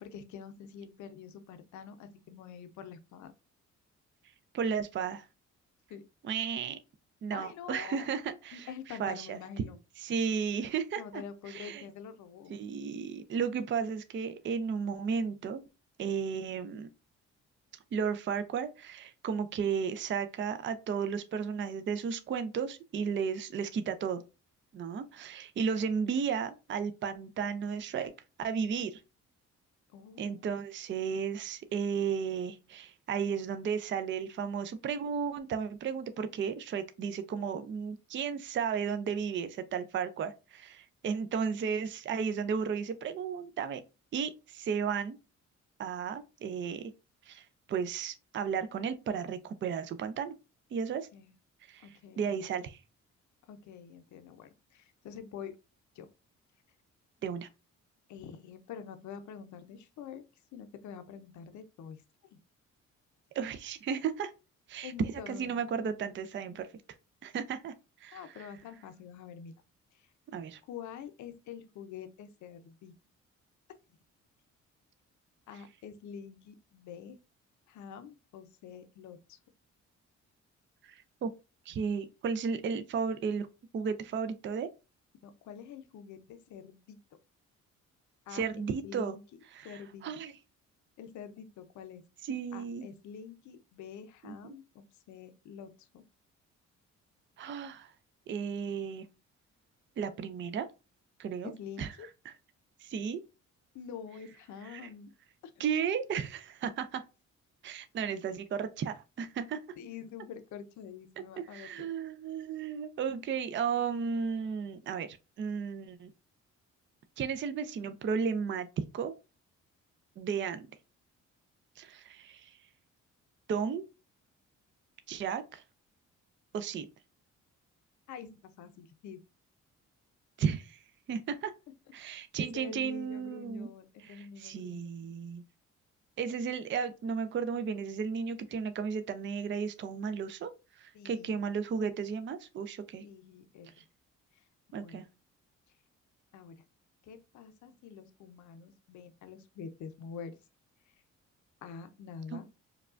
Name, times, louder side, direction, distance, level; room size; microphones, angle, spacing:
voice 1, 0.0-3.3 5.9-6.0 7.3-8.1 8.5-9.8 11.0-12.5 29.9-30.5 51.1-51.3 51.8-52.6 53.5-55.5 55.9-56.1 58.1-60.2 60.5-62.0 62.3-62.4 64.8-65.7 68.1-69.5 69.9-70.1 70.7-72.9 75.5-77.2 77.7-79.4 85.2-87.0 88.3-89.2 89.6-90.1 91.0-92.0 92.5-96.0 101.4-102.1 103.7-105.1 105.4-105.6 109.8-111.9 128.1-129.2 132.4-134.9 140.9-141.4 143.0-143.8 144.3-144.4 144.8-145.0 146.3-146.6 147.0-150.4 150.9-151.0 151.6-152.5, left 7 dB, 70° left, 0.6 m, -46 dB
voice 2, 4.5-5.3 6.2-6.8 7.2-9.4 10.0-11.8 12.5-15.6 16.0-16.9 17.9-24.2 24.7-28.1 28.4-29.0 30.2-43.8 44.1-45.2 45.8-46.9 47.3-50.3 50.7-51.1 51.7-52.8 57.2-57.5 63.3-64.3 64.7-66.7 67.2-68.5 70.3-70.6 80.8-81.3 81.7-83.5 83.7-84.7 88.3-89.2 89.5-90.3 92.3-92.9 94.2-94.6 97.4-97.9 98.3-99.1 100.0-100.7 101.2-101.5 101.8-101.9 102.8-103.2 104.6-104.9 105.6-107.0 107.6-109.6 111.2-116.1 117.2-118.7 118.9-119.1 120.2-120.7 121.8-122.5 123.5-123.8 125.1-125.6 126.5-126.9 130.4-130.8 131.1-131.5 131.9-133.7 134.0-135.4 136.2-140.5 140.8-143.0 144.7-145.0 152.3-152.5, right 6 dB, 40° right, 0.4 m, -34 dB
4.6 x 2.3 x 2.4 m
cardioid pair, 90°, 30 cm